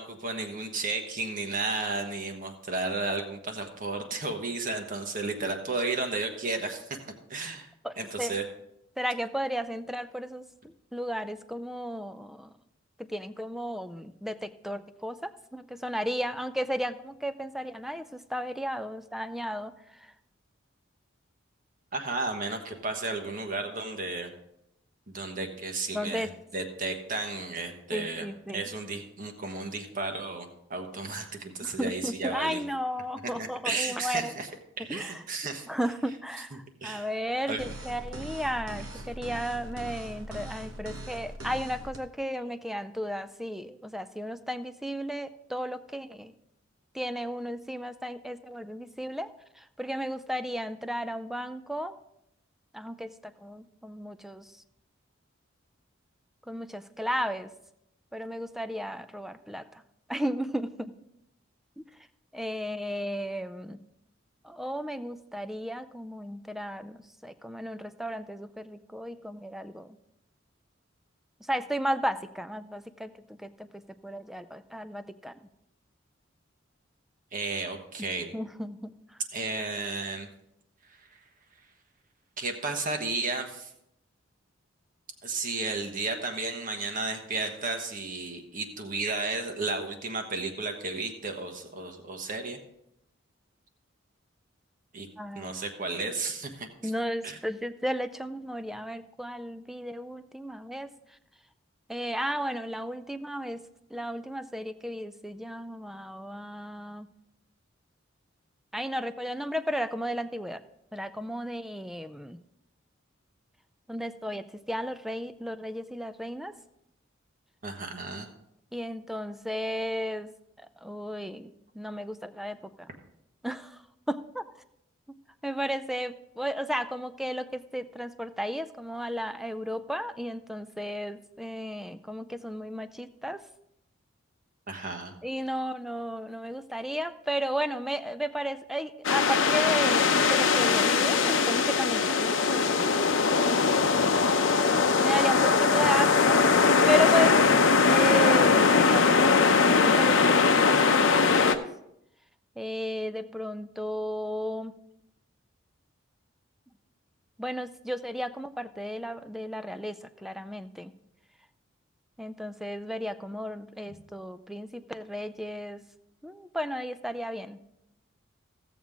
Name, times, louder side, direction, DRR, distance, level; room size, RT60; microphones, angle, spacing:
voice 1, 0.0-7.0 7.3-7.7 8.0-8.4 21.9-24.3 25.1-32.6 33.4-34.5 34.8-35.7 36.5-37.1 37.5-37.6 77.3-78.3 79.3-80.3 82.4-83.7 85.2-92.6 94.9-95.1 95.3-96.9 97.2-97.4 117.6-118.3 134.7-135.1 143.6-144.3, right 3 dB, 45° right, 5 dB, 1.3 m, -33 dB
voice 2, 7.8-8.4 9.0-12.5 13.0-20.1 25.9-26.3 27.9-28.7 31.6-34.3 34.8-35.2 35.7-46.3 46.9-49.3 49.6-52.0 52.7-54.5 56.5-57.5 58.1-59.7 60.1-60.9 62.3-63.8 64.4-69.9 71.4-73.1 73.4-75.3 78.3-79.0 95.2-95.6 96.8-100.9 101.9-107.1 108.7-110.6 110.9-112.4 113.9-116.5 118.7-120.3 120.8-121.5 121.8-122.9 123.4-123.8 124.1-124.4 125.4-133.4 135.2-142.9 145.0-146.4 146.9-147.4 147.8-151.7 152.6-154.8 157.4-160.9 162.2-165.8 166.2-167.6, equal, ahead, 11 dB, 0.4 m, -34 dB
sound 1, 37.6-42.0, right 1 dB, 75° right, 1.2 m, -41 dB
sound 2, 139.0-151.5, left 5 dB, 70° left, 0.7 m, -21 dB
15.5 x 7.3 x 3.6 m, 0.81 s
head